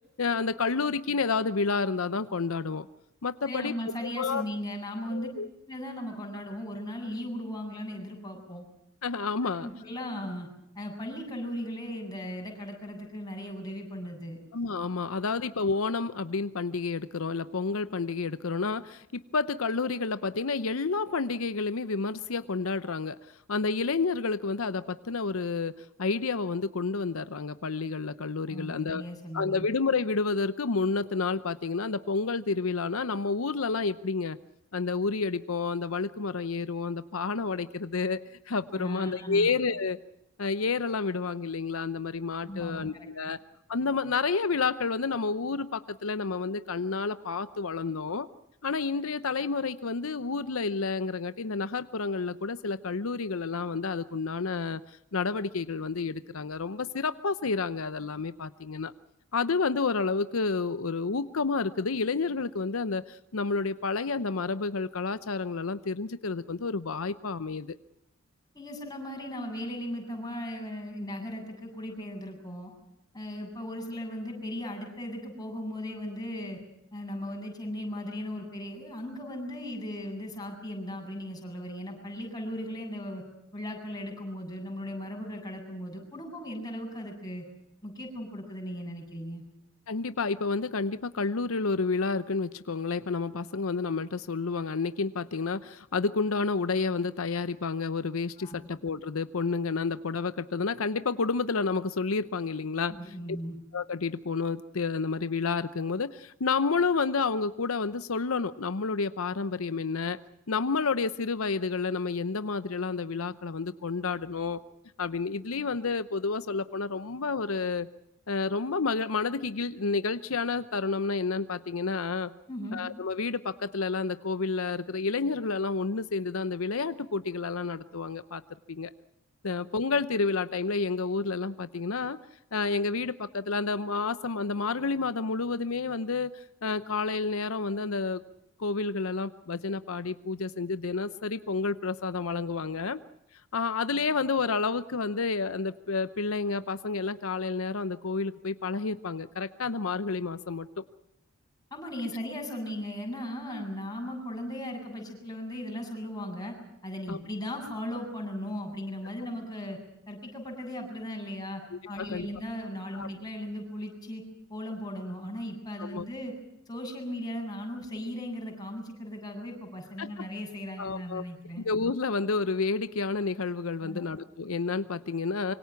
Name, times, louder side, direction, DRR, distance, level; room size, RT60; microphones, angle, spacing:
voice 1, 0.2-2.9 3.2-3.7 4.2-4.4 5.1-5.5 9.0-9.7 14.5-19.1 19.3-29.0 29.3-34.4 34.7-40.0 40.4-43.4 43.7-48.3 48.6-58.9 59.3-67.8 89.9-103.1 103.7-110.2 110.5-114.6 115.0-117.9 118.3-122.3 122.7-128.4 128.7-128.9 129.4-132.2 132.5-138.2 138.6-143.0 143.5-150.7 157.1-157.2 162.0-162.3 162.9-163.1 165.8-166.1 170.0-170.3 170.8-171.2 171.6-175.5, left 4 dB, 80° left, 13 dB, 0.8 m, -30 dB
voice 2, 3.5-5.3 5.7-8.6 9.6-10.5 10.7-14.4 28.5-29.7 38.8-39.5 42.4-43.1 68.5-72.7 73.1-76.6 76.9-83.2 83.5-87.4 87.8-89.4 98.4-98.6 102.9-103.6 122.5-122.8 151.7-156.5 156.8-159.8 160.1-164.2 164.5-166.3 166.7-171.6 173.8-174.1, equal, 20° left, 1 dB, 7.8 m, -37 dB
26.0 x 24.5 x 5.9 m, 0.83 s
head